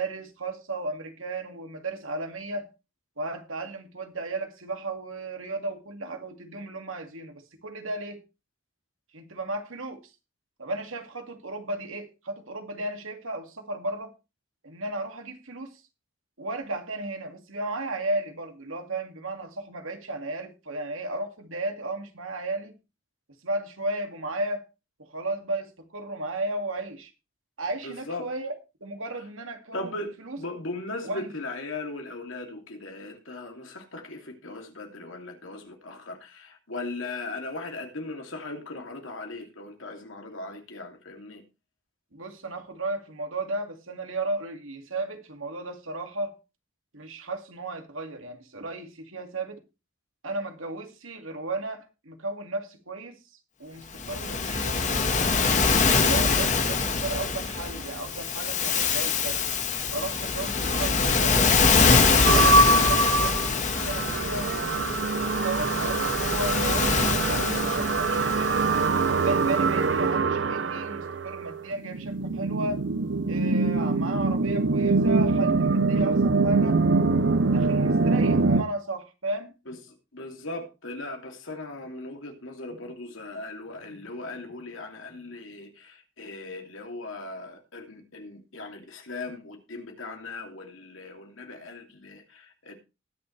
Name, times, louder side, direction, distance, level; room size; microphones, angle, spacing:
voice 1, 0.0-2.7 3.2-8.2 9.1-10.0 10.6-14.1 14.6-15.8 16.4-22.7 23.4-24.6 25.0-27.1 27.6-28.5 28.8-29.9 30.2-30.4 31.0-31.3 42.1-46.3 46.9-49.6 50.2-53.2 53.6-54.9 55.3-59.4 59.9-64.7 65.2-68.3 69.0-72.8 73.3-76.8 77.5-79.5, right 2 dB, 85° right, 2.3 m, -34 dB
voice 2, 27.8-28.3 29.7-41.4 79.7-79.8 80.1-92.7, left 2 dB, 75° left, 2.8 m, -38 dB
Waves surf, 54.0-69.5, left 4 dB, 35° left, 1.5 m, -24 dB
sound 1, 62.2-78.6, right 3 dB, 60° right, 0.7 m, -24 dB
19.5 x 6.9 x 3.3 m
head